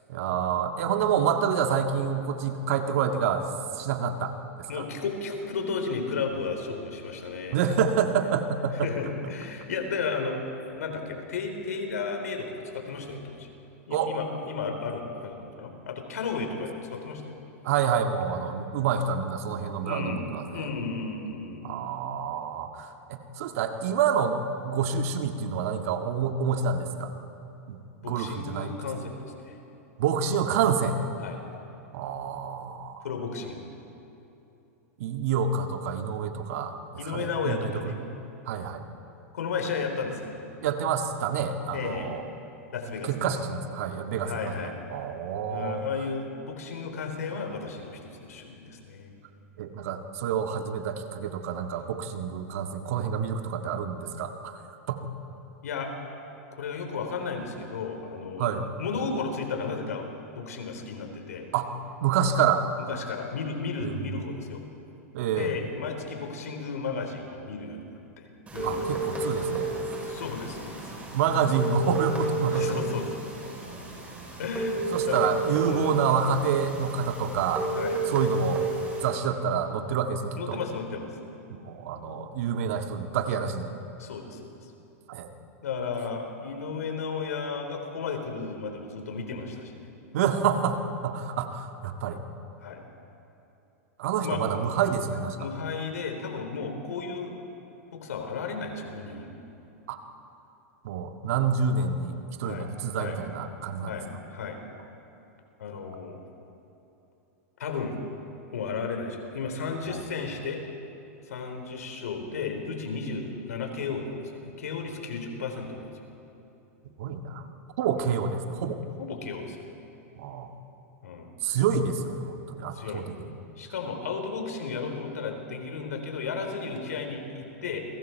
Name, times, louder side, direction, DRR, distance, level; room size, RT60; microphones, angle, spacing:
voice 1, 0.1-3.5 3.7-4.8 7.5-8.9 13.9-14.1 17.6-20.7 21.6-24.4 24.6-27.1 27.7-27.8 28.1-28.7 30.0-31.0 31.9-33.1 35.0-36.7 37.0-37.8 38.5-38.8 40.6-42.3 43.0-45.8 49.6-54.6 54.9-55.0 58.4-58.6 61.5-62.7 63.8-64.0 65.1-65.6 68.6-69.7 71.1-72.8 74.9-77.7 78.1-78.6 79.0-80.6 81.6-83.7 85.1-85.3 90.1-92.2 94.0-95.5 99.9-100.0 100.8-104.0 109.9-110.0 117.0-117.5 117.8-118.8 120.2-120.5 121.4-123.3, right 6 dB, 65° right, 5 dB, 1.8 m, -28 dB
voice 2, 4.7-7.6 8.8-10.4 10.7-13.5 13.9-17.3 19.8-20.2 20.5-21.7 28.0-29.6 31.2-31.4 33.0-33.7 37.0-38.0 39.3-40.4 41.7-42.1 42.7-43.3 44.2-44.8 45.5-49.1 55.6-55.9 56.5-60.1 60.4-61.5 62.9-64.6 65.4-68.3 68.5-68.9 70.0-70.9 72.5-73.1 73.5-73.6 74.4-74.8 75.1-75.3 75.7-76.1 77.7-78.0 80.4-81.1 84.0-84.7 85.6-89.9 92.6-92.8 94.2-94.4 95.4-97.4 97.9-99.4 102.4-102.7 103.0-103.2 103.9-104.6 105.6-106.2 107.6-108.0 108.5-110.6 111.3-115.9 117.9-118.1 119.0-119.6 121.0-121.3 122.7-123.0 123.6-127.8, left 5 dB, 85° left, 4 dB, 4.1 m, -34 dB
sound 1, 68.5-79.1, right 2 dB, 15° right, 7.3 m, -31 dB
29.5 x 23.0 x 4.6 m, 2.9 s
hypercardioid pair, 120°, 8 cm